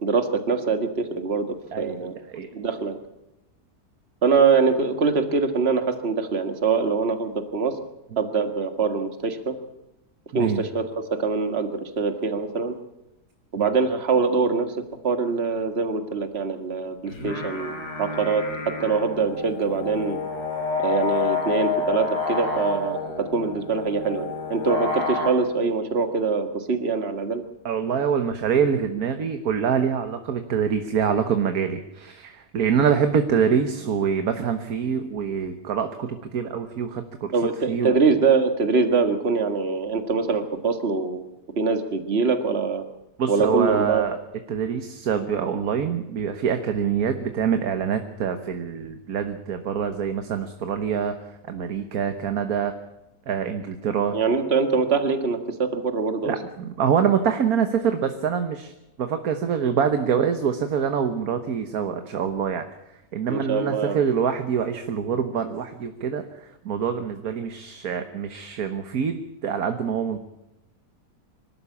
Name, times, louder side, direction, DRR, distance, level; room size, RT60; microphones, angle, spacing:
voice 1, 0.0-1.5 1.8-2.1 2.5-2.9 4.2-7.7 8.2-9.5 10.3-10.9 11.1-12.7 13.5-14.7 15.0-20.2 20.8-27.4 37.3-41.2 41.6-42.8 43.3-44.0 54.1-56.3 63.3-64.0, right 4 dB, 35° right, 7 dB, 2.0 m, -23 dB
voice 2, 1.7-2.5 10.3-10.6 13.6-13.7 27.6-37.3 37.7-38.0 43.2-44.2 44.5-52.7 53.3-54.2 56.2-58.7 59.0-70.2, right 7 dB, 60° right, 7 dB, 1.6 m, -25 dB
sound 1, 17.1-25.3, left 4 dB, 65° left, 3.8 m, -29 dB
25.0 x 12.5 x 8.5 m, 0.88 s
omnidirectional pair, 1.8 m